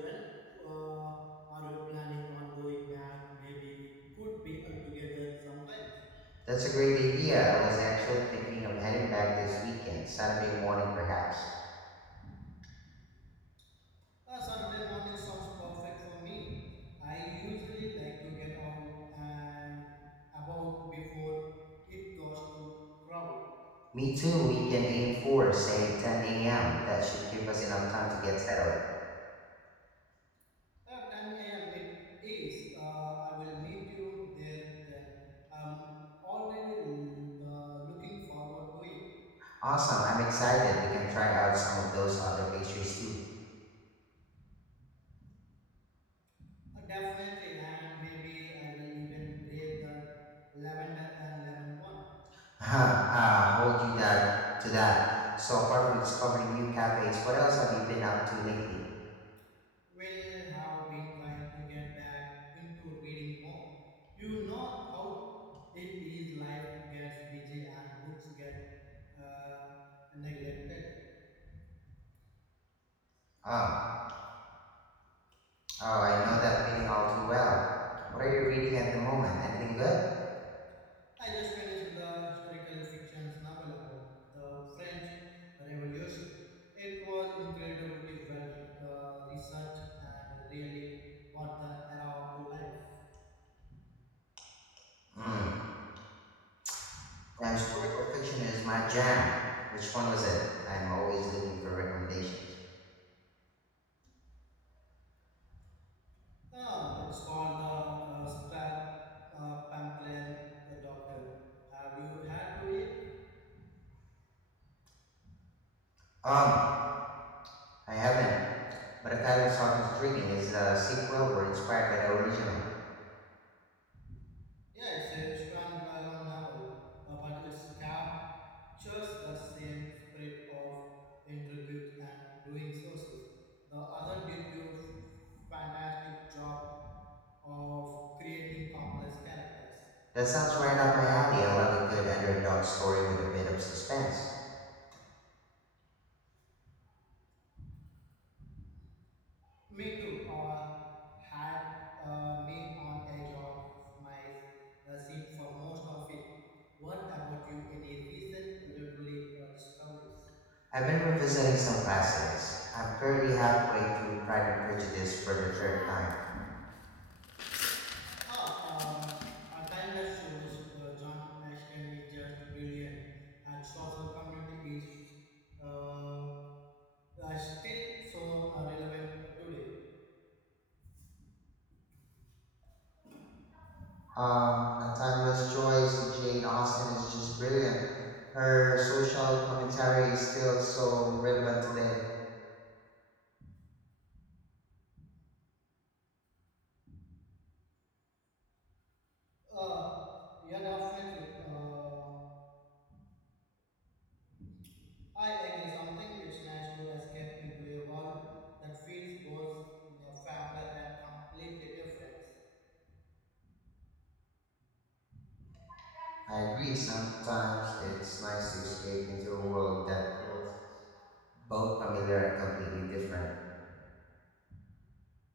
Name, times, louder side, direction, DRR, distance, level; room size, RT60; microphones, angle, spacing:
voice 1, 0.0-5.9 10.1-10.2 12.2-12.5 14.3-20.1 20.3-21.5 21.9-22.8 23.0-23.5 30.9-32.0 32.2-35.2 35.5-35.9 36.2-39.1 46.6-50.2 50.5-52.1 58.7-58.8 59.9-63.7 64.2-65.3 65.7-69.8 70.1-71.0 76.2-76.7 78.3-78.4 81.2-86.4 86.7-91.1 91.3-92.8 96.9-97.1 97.5-97.6 106.5-108.9 109.3-111.3 111.7-113.1 113.5-113.7 124.0-124.3 124.7-128.3 128.8-130.9 131.2-133.3 133.7-135.0 135.5-137.0 137.4-139.9 147.6-147.8 148.4-148.9 149.7-150.8 151.1-154.4 154.8-156.3 156.8-160.3 166.3-166.5 167.9-173.0 173.4-175.1 175.5-176.5 177.1-179.8 183.0-183.3 183.8-183.9 193.4-193.5 196.9-197.0 199.4-200.0 200.4-202.2 204.4-204.5 205.1-212.2 215.1-215.5 218.4-218.5, equal, 40° right, -7 dB, 1.2 m, -43 dB
voice 2, 6.5-11.5 23.9-28.7 39.4-43.2 52.6-54.2 54.6-55.0 55.4-58.8 73.4-73.7 75.8-77.6 78.1-80.0 95.1-95.5 96.6-96.7 97.4-99.3 99.7-100.4 100.6-102.3 116.2-116.6 117.9-118.3 119.0-122.6 140.1-144.3 160.7-166.1 184.1-187.8 188.3-192.0 215.7-220.6 221.4-223.3, right 1 dB, 5° right, -7 dB, 1.6 m, -30 dB
sound 1, 161.5-162.8 165.0-165.1 165.5-166.3 166.6-169.8, left 6 dB, 75° left, 0.5 m, -42 dB
8.2 x 4.0 x 5.3 m, 2.1 s
head